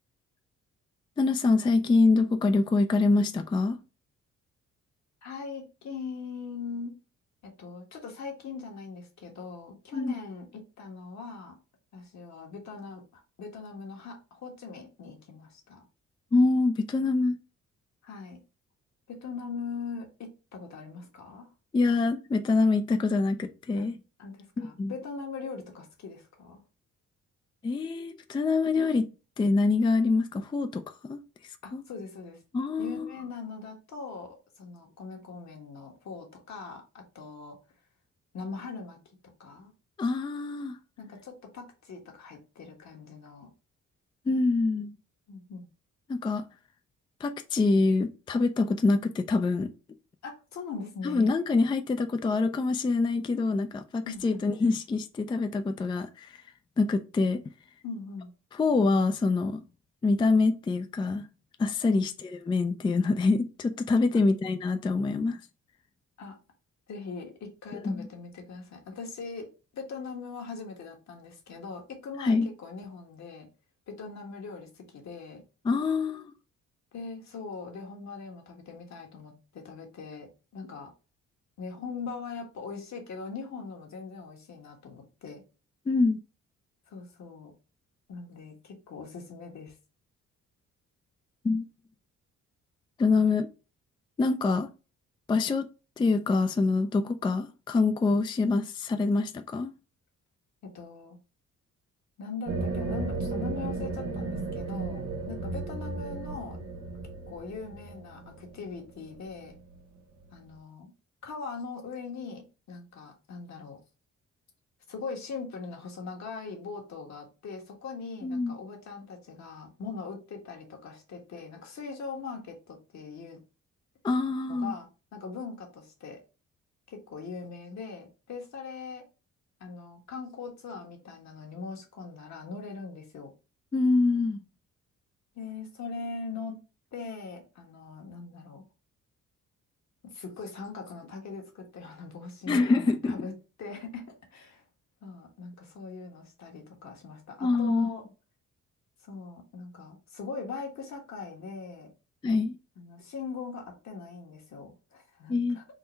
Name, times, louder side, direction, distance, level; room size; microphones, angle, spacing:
voice 1, 1.2-3.8 9.9-10.1 16.3-17.4 21.7-24.0 24.6-24.9 27.6-29.1 29.4-30.8 31.1-31.2 31.7-31.8 32.5-33.1 40.0-40.8 44.3-45.0 46.1-46.4 47.2-49.7 51.0-56.4 56.8-57.4 58.6-59.6 60.0-61.3 61.6-65.4 67.8-68.1 72.2-72.5 75.6-76.3 85.9-86.2 91.4-91.6 93.0-93.5 94.2-94.7 95.3-95.6 96.0-99.7 118.2-118.6 124.0-124.7 133.7-134.4 142.5-143.1 147.4-147.9 152.2-152.5 155.3-155.6, left 3 dB, 15° left, 0.3 m, -25 dB
voice 2, 5.2-7.0 7.4-11.6 11.9-15.8 18.0-18.4 19.1-21.5 23.7-23.8 24.2-26.6 31.6-32.4 32.8-37.6 38.3-39.0 39.4-39.7 41.0-43.5 45.3-45.7 50.2-51.3 54.1-54.4 57.8-58.3 62.0-62.1 66.2-66.4 66.9-69.5 69.7-73.5 73.9-75.4 76.9-80.9 81.6-85.4 86.9-87.5 88.1-89.7 93.1-93.4 95.4-95.5 100.6-101.2 102.2-106.6 107.3-109.5 110.3-110.9 111.2-113.8 114.9-123.4 124.5-126.2 126.9-129.0 129.6-133.3 135.3-136.6 136.9-138.6 140.1-143.3 143.6-144.6 145.0-148.0 149.0-151.9 152.8-155.6, left 4 dB, 65° left, 1.4 m, -41 dB
sound 1, 102.5-109.7, right 3 dB, 75° right, 1.1 m, -34 dB
3.7 x 2.3 x 4.0 m
cardioid pair, 90°, 30 cm